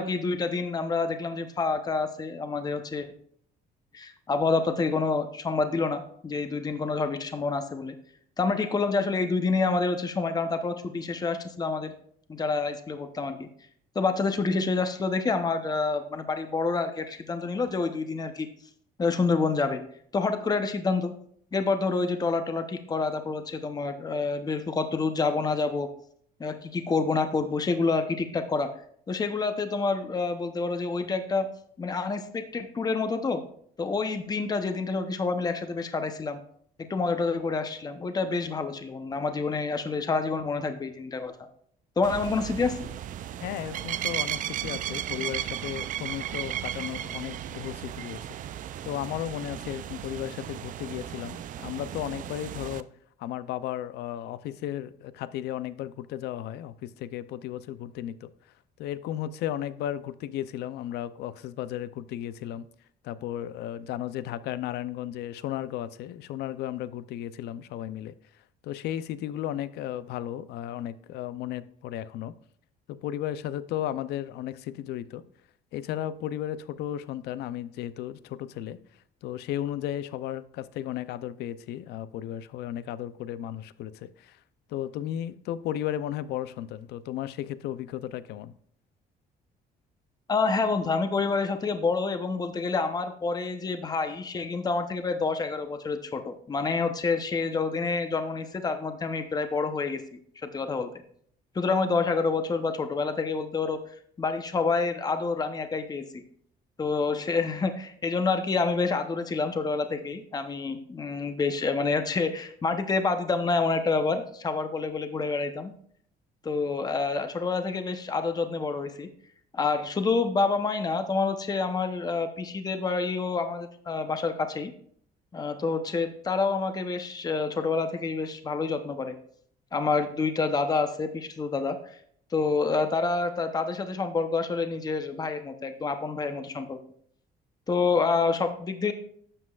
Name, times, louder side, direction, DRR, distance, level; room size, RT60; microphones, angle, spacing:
voice 1, 0.0-3.1 3.9-7.9 8.4-11.9 12.3-13.5 13.9-18.5 19.0-19.8 20.1-21.2 21.5-25.9 26.4-28.7 29.1-31.5 31.8-33.4 33.8-36.4 36.8-41.3 42.0-42.9 90.3-100.0 100.4-100.9 101.5-103.8 104.2-106.2 106.8-115.7 116.4-119.1 119.5-124.7 125.3-129.1 129.7-132.0 132.3-136.8 137.7-138.9, left 4 dB, 25° left, 8 dB, 0.8 m, -28 dB
sound 1, 42.0-52.8, right 11 dB, 50° right, 0.4 m, -35 dB
voice 2, 43.4-48.4 48.8-52.9 53.2-58.3 58.8-62.7 63.0-68.1 68.6-72.3 72.9-75.2 75.7-78.8 79.2-84.4 84.7-88.5, left 12 dB, 80° left, 15 dB, 0.5 m, -34 dB
12.0 x 7.5 x 2.4 m, 0.62 s
cardioid pair, 110°, 17 cm